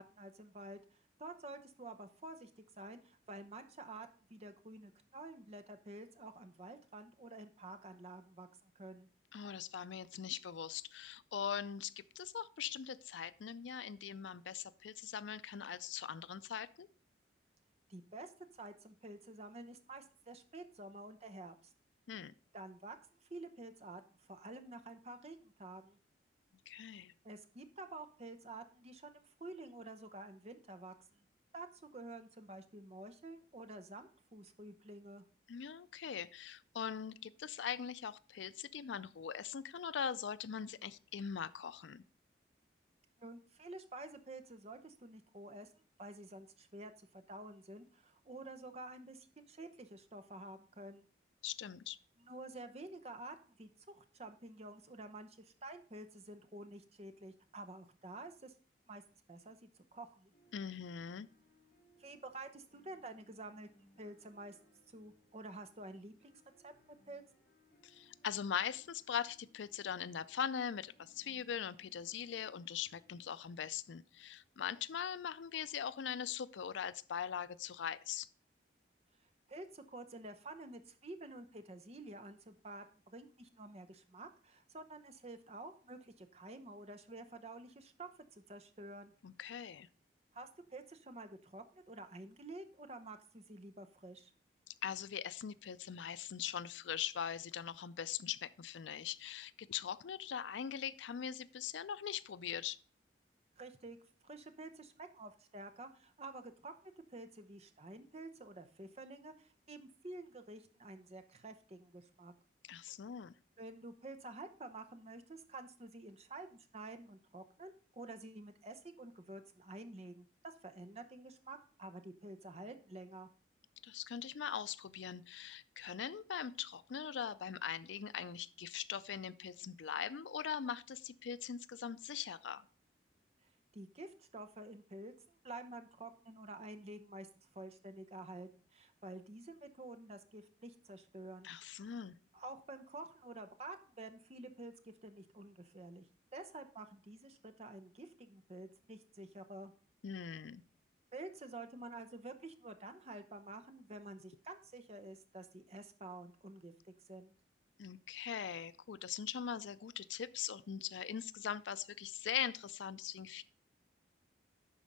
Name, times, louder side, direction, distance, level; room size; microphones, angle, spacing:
voice 1, 0.0-9.1 17.9-21.7 22.5-23.0 23.3-26.0 27.2-31.2 31.5-35.2 43.2-45.7 46.0-51.1 52.2-58.5 58.9-59.0 59.3-60.3 62.0-64.6 64.9-67.2 79.5-89.1 90.3-94.3 103.6-104.0 104.2-112.3 113.6-123.3 133.7-141.5 142.3-146.1 146.3-149.7 151.1-157.3, right 2 dB, 35° right, 0.8 m, -50 dB
voice 2, 9.3-16.9 22.1-22.3 26.7-27.1 35.5-42.0 51.4-52.0 60.5-61.3 67.8-78.3 89.2-89.9 94.7-102.8 112.7-113.3 123.8-132.7 141.4-142.2 150.0-150.6 157.8-163.4, left 8 dB, 85° left, 0.4 m, -41 dB
sound 1, 60.3-73.5, equal, 40° left, 2.9 m, -70 dB
11.0 x 4.4 x 5.3 m
head